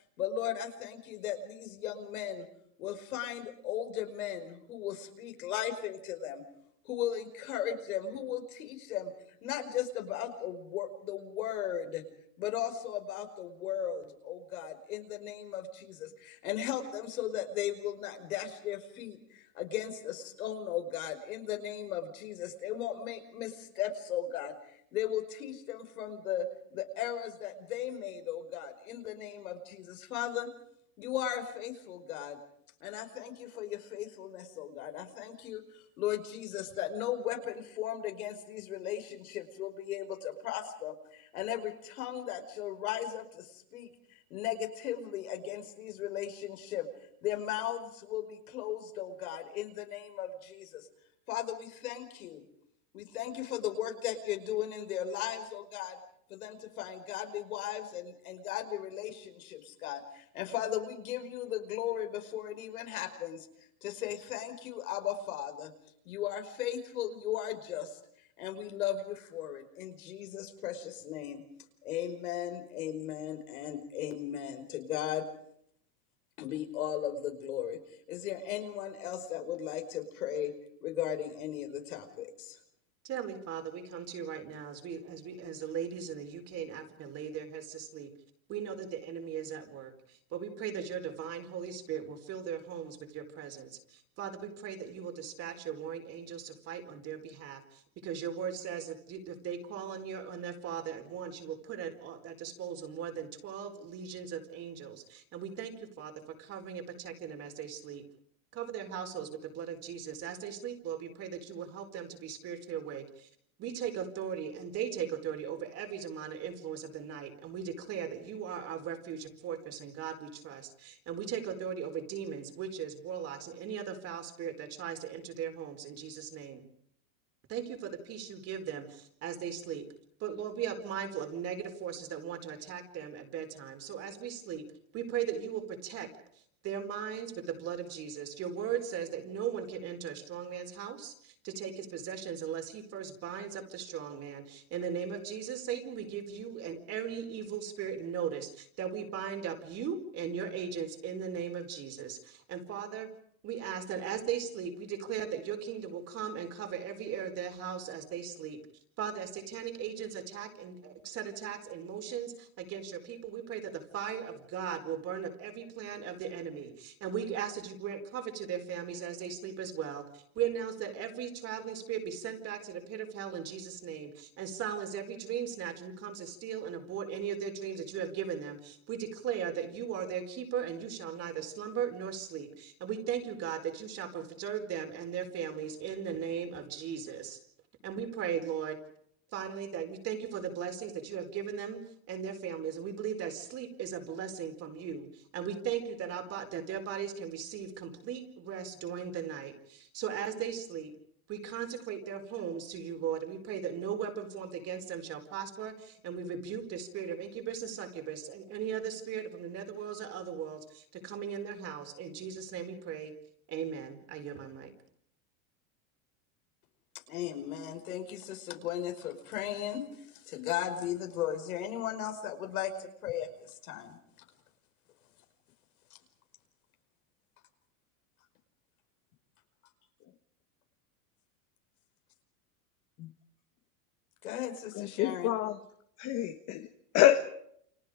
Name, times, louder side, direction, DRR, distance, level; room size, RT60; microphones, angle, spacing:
voice 1, 0.2-2.5 2.8-6.4 6.8-9.1 9.4-12.0 12.4-30.5 31.0-32.4 32.8-46.9 47.2-50.9 51.3-52.4 52.9-56.0 56.3-63.5 63.8-65.7 66.0-68.0 68.4-71.4 71.8-75.2 76.4-77.8 78.1-80.5 80.8-82.6 217.1-224.0 234.2-235.3, left 10 dB, 85° left, 5 dB, 5.2 m, -36 dB
voice 2, 83.0-88.1 88.5-106.1 106.4-108.0 108.5-113.3 113.6-126.7 127.5-129.9 130.2-134.7 134.9-136.1 136.6-153.1 153.4-158.6 159.0-187.4 187.8-188.8 189.3-200.9 201.3-213.1 213.5-214.7, right 8 dB, 35° right, 5 dB, 4.6 m, -38 dB
voice 3, 234.7-235.6 236.0-236.7 236.9-237.2, left 13 dB, 40° left, 7 dB, 1.6 m, -27 dB
29.5 x 26.0 x 5.1 m, 0.69 s
supercardioid pair, 145°, 42 cm